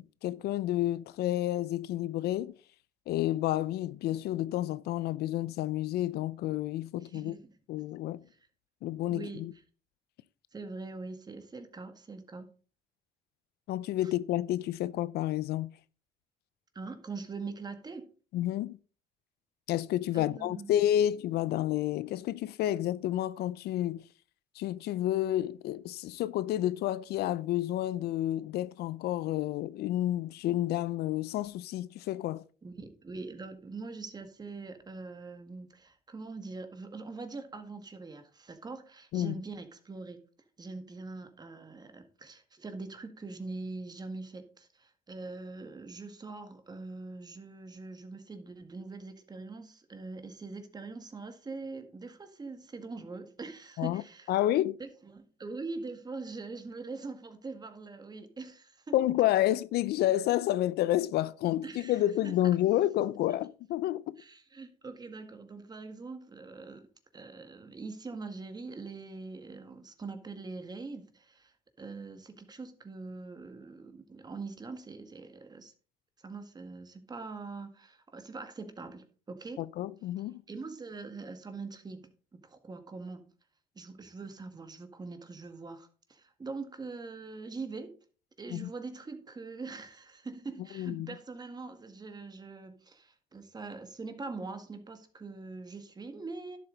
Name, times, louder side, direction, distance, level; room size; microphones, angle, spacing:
voice 1, 0.2-2.5 3.1-7.4 7.7-8.2 8.8-9.5 13.7-15.7 18.3-18.8 19.7-24.0 24.6-32.4 39.1-39.3 53.8-54.0 54.3-54.8 58.9-64.2 79.6-80.4 88.5-88.7 90.7-91.2, left 13 dB, 70° left, 0.5 m, -30 dB
voice 2, 7.0-7.6 9.1-9.4 10.5-12.5 14.0-14.1 16.7-18.0 20.1-20.7 32.6-40.2 40.6-54.3 54.8-59.0 61.6-62.0 64.2-66.9 67.1-75.7 76.2-79.6 80.5-82.0 82.4-83.2 83.8-87.9 88.4-96.6, right 3 dB, 25° right, 1.8 m, -43 dB
11.5 x 7.5 x 4.0 m
cardioid pair, 110°, 17 cm